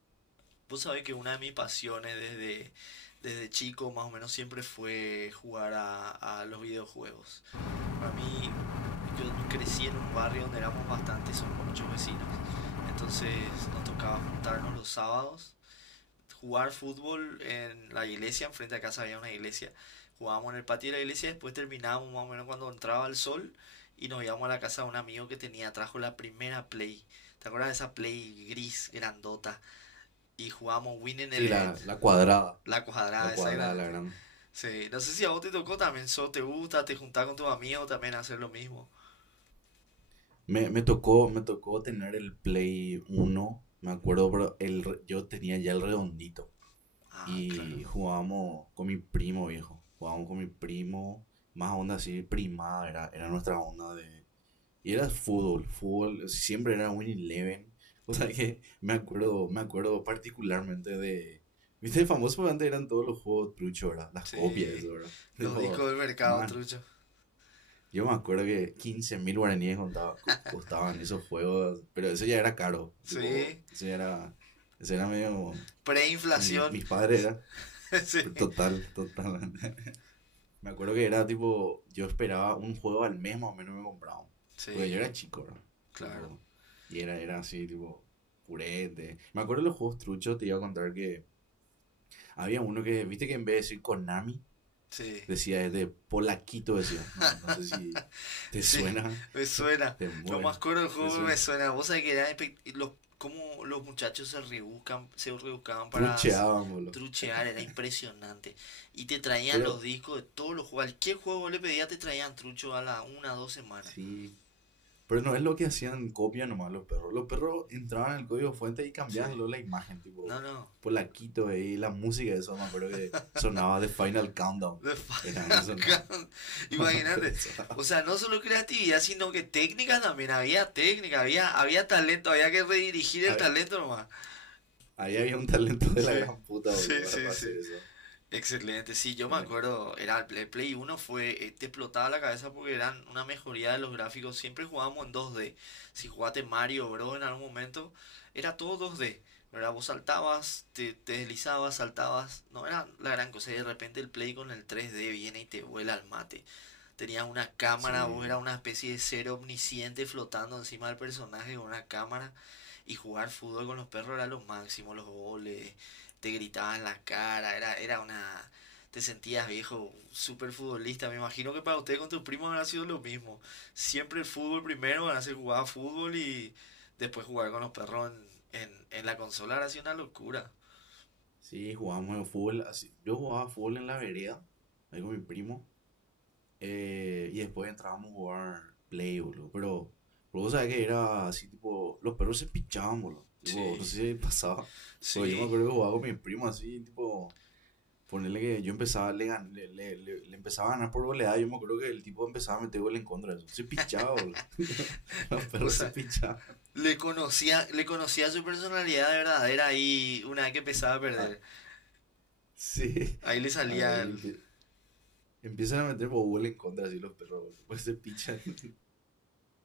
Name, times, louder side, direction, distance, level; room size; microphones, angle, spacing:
voice 1, 0.7-8.6 9.1-16.0 16.3-30.0 30.4-31.7 32.7-33.8 34.1-34.3 34.5-39.2 47.1-47.8 64.3-64.8 65.1-66.8 67.5-67.6 70.3-70.5 70.9-71.0 73.1-74.0 75.9-77.2 77.6-78.4 80.8-80.9 84.6-85.0 85.9-86.3 86.8-87.0 94.9-95.3 96.8-102.9 103.2-106.4 106.9-114.3 119.1-119.4 120.3-120.7 122.6-122.8 123.1-123.2 124.8-134.6 136.0-136.3 136.7-181.0 193.5-193.9 194.7-195.5 203.8-203.9 204.3-206.5 206.7-211.8 213.2-214.3 218.1-218.4, left 4 dB, 50° left, 0.7 m, -34 dB
Car Strong Wind Noise, 7.5-14.8, left 5 dB, 90° left, 0.4 m, -36 dB
voice 2, 31.3-32.5 33.2-34.1 40.5-43.6 43.8-46.3 47.3-49.8 50.0-51.2 51.6-54.2 54.8-61.4 61.8-65.1 65.4-65.8 66.2-66.5 67.9-70.2 70.7-73.5 73.8-74.3 74.8-75.6 76.4-77.4 78.4-80.0 80.6-84.2 84.7-85.6 86.0-86.4 86.9-88.0 88.5-91.2 92.1-94.4 95.3-97.9 98.5-99.2 100.0-100.5 101.0-101.3 105.9-107.3 109.5-109.7 113.8-114.3 115.1-120.3 120.8-123.1 123.4-124.8 125.2-125.8 126.6-126.9 133.3-133.4 135.0-137.8 139.3-139.5 157.9-158.3 181.4-184.4 184.9-185.6 186.6-189.9 190.3-192.4 192.7-194.6 195.1-197.3 198.1-204.3 204.8-206.3 211.2-211.3 212.6-213.2 213.7-214.3 215.4-218.8, right 4 dB, 35° right, 0.5 m, -32 dB
4.1 x 2.5 x 2.8 m
head